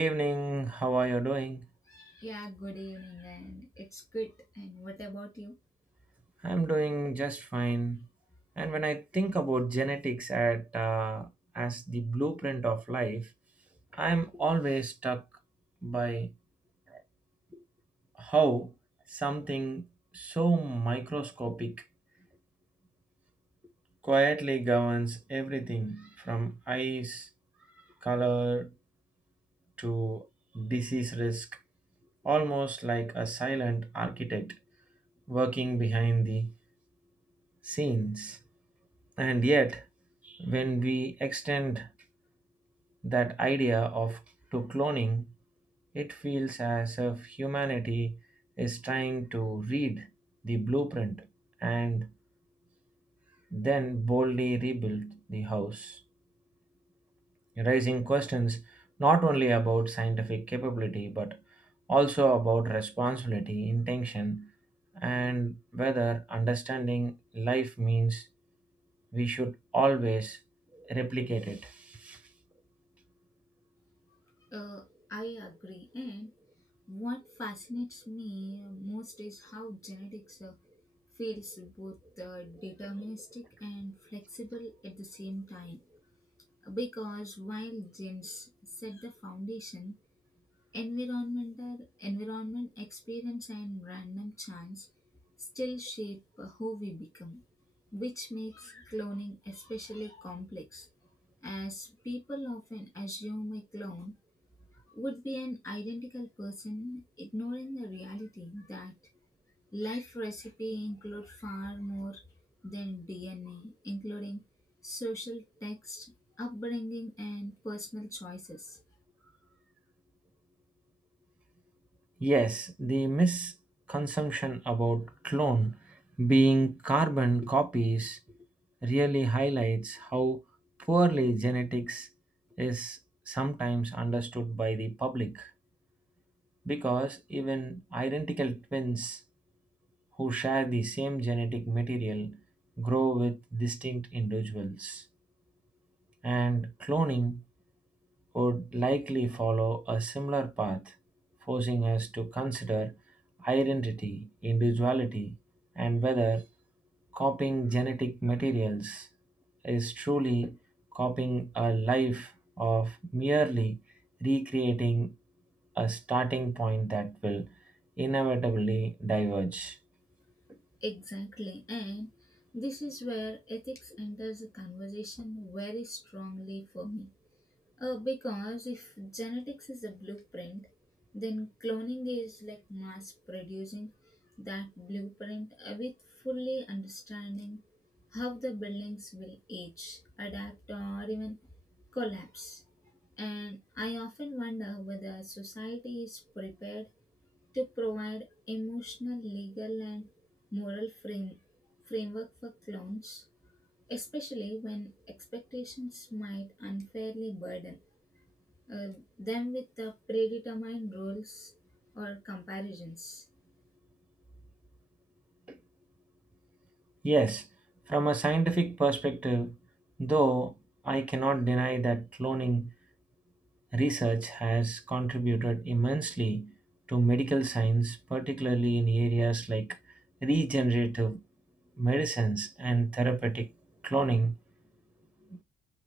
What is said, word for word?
Evening, how are you doing? Yeah, good evening, and it's good. And what about you? I'm doing just fine. And when I think about genetics at uh, as the blueprint of life, I'm always struck by how something so microscopic quietly governs everything from eyes color to disease risk, almost like a silent architect working behind the scenes. And yet, when we extend that idea of to cloning, it feels as if humanity is trying to read the blueprint and then boldly rebuild the house, raising questions not only about scientific capability but also about responsibility, intention, and whether understanding life means we should always replicate it. Uh, I agree. And what fascinates me most is how genetics uh, feels both uh, deterministic and flexible at the same time. Because while genes set the foundation, environmental environment, experience, and random chance still shape who we become, which makes cloning especially complex, as people often assume a clone would be an identical person, ignoring the reality that life recipe include far more than D N A, including social text, upbringing, and personal choices. Yes, the misconception about clone being carbon copies really highlights how poorly genetics is sometimes understood by the public because even identical twins who share the same genetic material grow with distinct individuals and cloning would likely follow a similar path, forcing us to consider identity, individuality, and whether copying genetic materials is truly copying a life of merely recreating a starting point that will inevitably diverge. Exactly, and this is where ethics enters the conversation very strongly for me. Uh, because if genetics is a blueprint, then cloning is like mass producing that blueprint uh, with fully understanding how the buildings will age, adapt, or even collapse. And I often wonder whether society is prepared to provide emotional, legal, and moral frame, framework for clones, especially when expectations might unfairly burden uh, them with the predetermined roles or comparisons. Yes, from a scientific perspective, though I cannot deny that cloning research has contributed immensely to medical science, particularly in areas like regenerative medicines and therapeutic cloning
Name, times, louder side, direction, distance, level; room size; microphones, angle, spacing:
voice 1, 0.0-1.6 6.4-8.0 8.6-11.3 11.5-13.3 13.9-15.2 15.8-16.3 16.9-17.0 17.5-17.6 18.2-18.7 19.1-19.9 20.1-21.8 24.0-27.3 28.0-28.7 29.8-30.3 30.5-31.5 32.2-34.6 35.3-36.5 37.6-38.4 39.2-39.8 40.2-41.9 43.0-44.2 44.5-45.2 45.9-48.1 48.6-50.1 50.4-51.3 51.6-52.1 53.5-56.0 57.6-58.6 59.0-61.4 61.9-64.5 64.9-68.3 69.1-70.4 70.7-72.2 122.2-123.5 123.9-125.8 126.2-128.2 128.8-130.4 130.8-132.1 132.6-133.0 133.3-135.5 136.7-139.2 140.2-142.4 142.8-145.0 146.2-147.4 148.3-150.9 151.5-152.9 153.4-155.3 155.8-156.4 157.1-159.1 159.6-160.6 160.9-162.3 162.6-163.8 164.2-165.1 165.8-167.5 168.0-169.8 215.5-215.6 217.0-217.5 217.9-219.5 220.0-220.5 220.8-222.7 223.7-226.5 226.9-229.8 230.2-231.2 231.8-233.5 233.8-234.3 235.3-235.4, right 3 dB, 5° right, 0.6 m, -29 dB
voice 2, 1.9-5.5 74.5-76.3 76.9-80.5 81.2-85.8 86.6-90.0 90.7-94.9 95.4-97.4 97.9-100.9 101.4-104.2 104.7-108.9 109.7-112.2 112.6-114.4 114.8-116.1 116.4-118.8 170.8-177.1 177.8-180.7 181.1-183.9 184.4-187.6 188.1-191.4 191.9-192.6 193.2-196.9 197.5-200.1 200.5-201.4 201.9-203.2 203.9-207.8 208.7-211.5 211.9-213.2, equal, 15° left, 2.4 m, -39 dB
5.7 x 2.9 x 3.0 m
cardioid pair, 90°, 20 cm